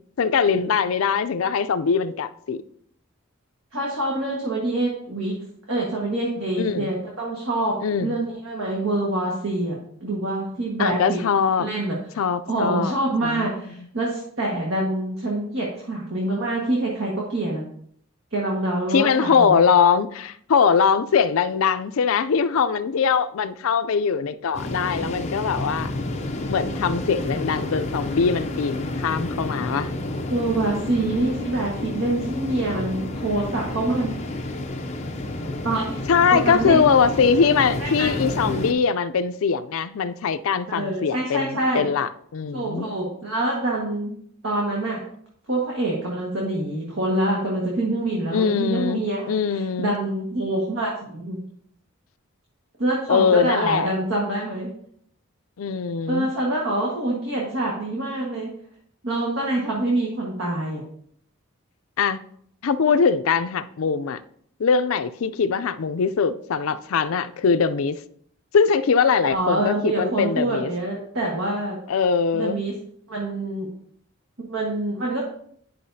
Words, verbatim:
ฉันกัดลิ้นตายไม่ได้ฉันก็ให้ซอมบี้มันกัดสิถ้าชอบเรื่องtwenty-eight weeks เอ้ยtwenty-eight days เนี่ยก็ต้องชอบเรื่องนี้ด้วยไหม World War C อ่ะดูว่าที่แบล็คพิตเล่นอ่ะชอบชอบชอบมากแล้วแต่ดันฉันเกลียดฉากนึงมากๆที่ใครๆก็เกลียดอ่ะแกลองเดาที่มันโห่ร้องโห่ร้องเสียงดังๆใช่ไหมที่พอมันเที่ยวมันเข้าไปอยู่ในเกาะได้แล้วมันก็แบบว่าเหมือนทำเสียงดังๆจนซอมบี้มันปีนข้ามเข้ามาวะโนวาซีนี่แบล็คพิตเล่นที่เมียมันโทรศัพท์เข้ามาใช่ก็คือวาวาซีที่มันที่อีซอมบี้อ่ะมันเป็นเสียงไงมันใช้การฟังเสียงเป็นเป็นหลักถูกถูกแล้วดันตอนนั้นน่ะพวกพระเอกกำลังจะหนีพ้นแล้วกำลังจะขึ้นเครื่องบินแล้วมีน้ำเมียดันโผล่เข้ามาเลือดของจะแหลกดันจำได้ไหมเออฉันน่ะบอกว่าโหเกลียดฉากนี้มากเลยเราก็เลยทำให้มีคนตายอ่ะถ้าพูดถึงการหักมุมอ่ะเรื่องไหนที่คิดว่าหักมุมที่สุดสำหรับฉันอะคือ The Mist ซึ่งฉันคิดว่าหลายๆคนก็คิดว่าเป็น The Mist แต่ว่า The Mist มันมันมันก็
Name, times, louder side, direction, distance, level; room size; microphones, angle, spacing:
voice 1, 0.2-2.6 6.6-6.9 7.8-8.2 10.8-11.7 12.2-12.9 13.2-13.5 18.9-25.9 26.5-29.9 36.1-42.9 48.3-50.0 53.1-53.9 55.6-56.3 62.0-62.2 62.6-64.2 64.6-68.0 68.5-70.7 71.9-72.6, left 6 dB, 75° left, 0.4 m, -22 dB
voice 2, 3.7-5.3 5.7-7.7 8.0-11.2 11.6-12.0 12.5-17.6 18.3-19.6 30.3-34.1 35.6-36.0 36.3-36.9 37.8-38.1 40.7-41.8 42.5-44.2 44.4-45.0 45.5-51.4 52.8-54.7 56.1-58.5 59.0-60.8 69.3-71.8 72.3-72.7 73.1-73.7 74.4-75.2, right 1 dB, 70° right, 1.5 m, -26 dB
sound 1, 24.5-38.7, left 1 dB, 30° left, 0.7 m, -30 dB
10.0 x 5.5 x 2.7 m
head